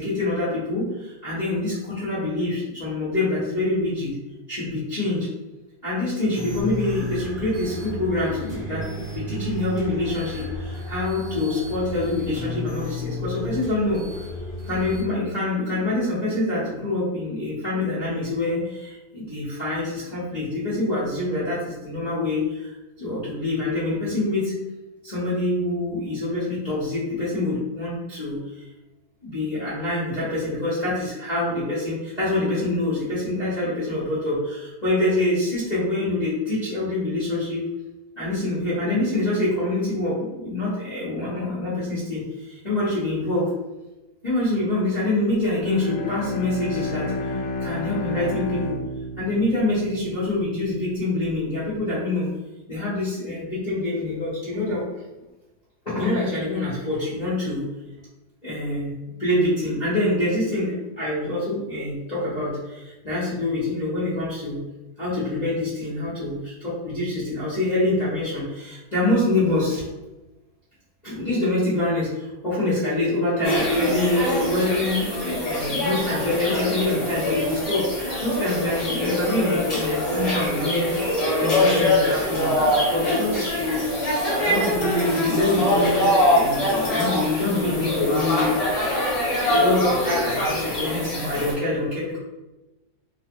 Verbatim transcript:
hitting other people, and then this cultural beliefs, some of them that is very rigid, should be changed. And this thing should become maybe they should create a school programs that be teaching healthy relationship, how to support healthy relationship and all these things. Because some persons don't know. Can you can you can imagine some persons that grew up in a family dynamics where they fight this conflict. The person will assume that that is the normal way to, or to live, and then when the person meets somebody who is obviously toxic, the person would want to be aligned with that person because that is how the person that's what the person knows. The person that's how the person was brought up. But if there's a system where you know, they teach healthy relationship and this thing will help, and then this thing is also a community work, not uh, one, one, one person's thing. Everybody should be involved. Everybody should be involved in this, and then the media again should pass messages that can help enlighten people. And the media messages should also reduce victim blaming. There are people that you know they have this uh, victim blaming a lot. You know that you know that you're the one at fault. You want to uh, play victim. And then there's this thing I also uh, talk about that has to do with, you know, when it comes to how to prevent this thing, how to stop, reduce this thing. I'll say early intervention. There are most neighbors, this domestic violence often escalates over time when, when uh, most times when everything is time they discuss. Most times that uh, I mean, uh, uh, uh, uh, uh, uh,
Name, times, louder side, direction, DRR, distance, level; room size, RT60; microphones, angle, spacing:
voice 1, 0.0-4.1 4.5-5.3 5.8-14.0 14.7-24.5 25.0-28.6 29.2-37.6 38.2-43.5 44.2-47.1 47.6-48.8 49.2-52.3 52.7-54.9 55.8-57.6 58.4-58.9 59.2-64.6 65.0-69.9 71.0-80.9 81.4-84.0 84.4-88.5 89.2-92.2, left 2 dB, 30° left, -12 dB, 0.9 m, -25 dB
sound 1, 6.3-15.0, left 1 dB, 35° right, 1.2 m, -33 dB
Bowed string instrument, 45.5-50.8, left 2 dB, 80° left, 1.2 m, -30 dB
sound 2, 73.4-91.5, left 1 dB, 45° left, 1.3 m, -23 dB
3.0 x 2.3 x 2.9 m, 1.0 s
omnidirectional pair, 2.0 m